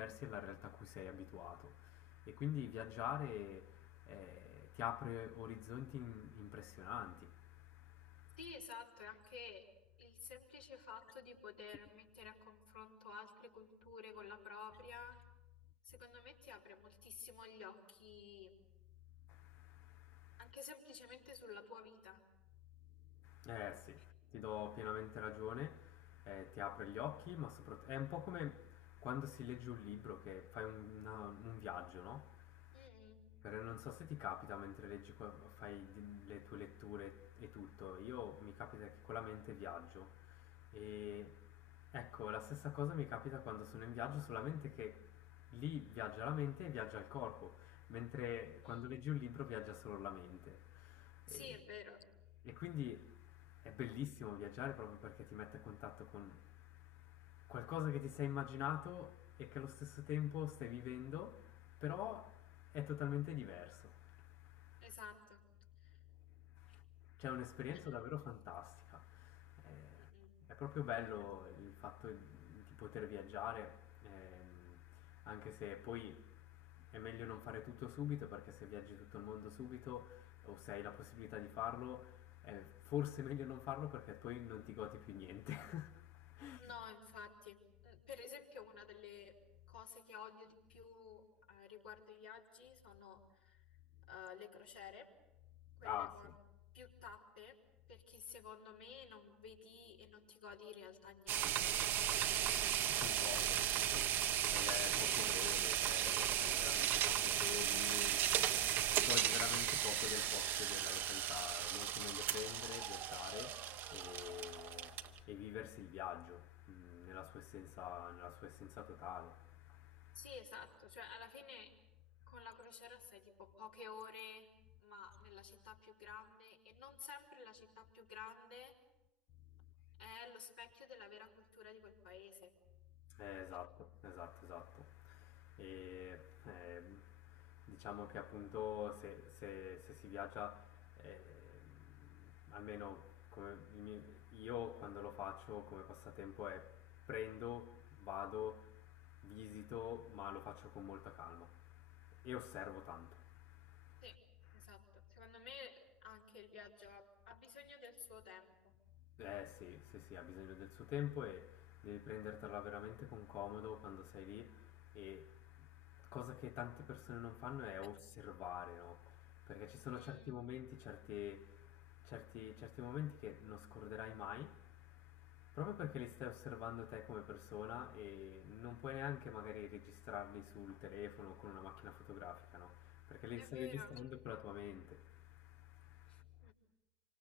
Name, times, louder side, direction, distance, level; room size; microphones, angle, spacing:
voice 1, 0.0-8.5 19.3-20.5 23.2-32.9 33.4-51.6 52.4-64.9 66.6-66.8 67.2-70.1 70.5-86.8 95.8-96.4 102.5-120.3 133.1-154.1 154.4-154.7 159.2-186.5, left 12 dB, 55° left, 1.1 m, -47 dB
voice 2, 8.4-9.7 10.0-15.2 15.8-18.5 20.4-22.2 32.7-33.2 48.6-49.0 51.3-52.0 64.8-65.4 65.8-66.0 66.7-66.8 67.7-68.1 69.9-70.4 86.4-89.3 89.7-93.6 94.1-95.1 95.8-96.4 96.7-97.6 97.9-101.8 120.1-121.7 122.3-124.5 124.8-128.8 130.0-132.5 154.0-154.2 154.5-154.8 155.1-158.7 169.9-170.4 183.4-184.0 186.1-186.5, left 7 dB, 85° left, 4.1 m, -54 dB
sound 1, 101.3-115.2, right 11 dB, 55° right, 1.4 m, -36 dB
27.0 x 25.5 x 6.8 m
hypercardioid pair, 70°, 5 cm